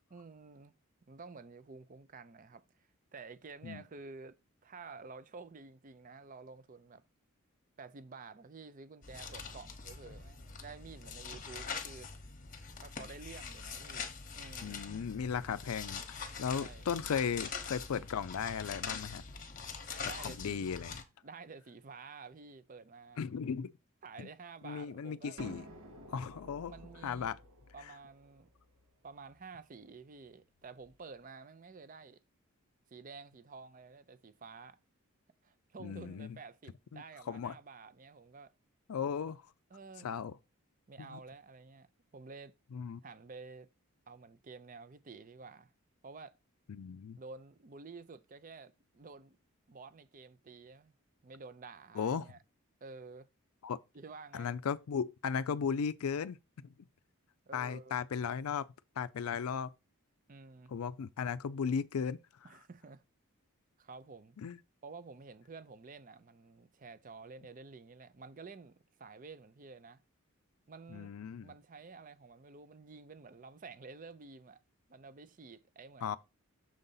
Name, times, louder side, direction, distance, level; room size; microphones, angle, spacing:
voice 1, 0.1-4.4 4.6-7.0 7.8-12.1 12.8-14.8 16.6-16.9 20.0-20.7 21.2-23.2 24.0-25.4 26.7-27.4 27.7-28.5 29.0-32.2 32.9-34.8 35.4-38.5 39.7-40.1 40.9-42.5 43.0-43.7 44.1-45.7 46.0-46.3 47.2-49.4 49.7-50.9 51.2-52.4 52.8-53.3 53.9-54.5 57.5-58.0 60.3-60.7 62.4-63.0 63.8-64.4 64.8-70.0 70.7-71.1 71.4-74.6 74.9-76.2, right 4 dB, 35° right, 0.5 m, -51 dB
sound 1, 9.0-21.0, left 5 dB, 35° left, 0.9 m, -44 dB
voice 2, 14.6-19.2 20.2-20.9 23.2-23.7 24.2-24.3 24.6-25.6 26.1-26.7 27.0-27.4 35.8-36.4 36.9-37.5 38.9-39.4 40.0-40.4 41.0-41.2 42.7-43.0 46.7-47.2 51.9-52.3 53.6-53.8 54.3-56.4 56.6-56.7 57.5-58.7 59.0-59.7 60.7-62.2 64.4-64.6 70.9-71.5 76.0-76.2, left 6 dB, 80° left, 0.4 m, -36 dB
sound 2, 25.4-31.0, equal, 80° right, 1.5 m, -54 dB
6.4 x 4.0 x 5.4 m
head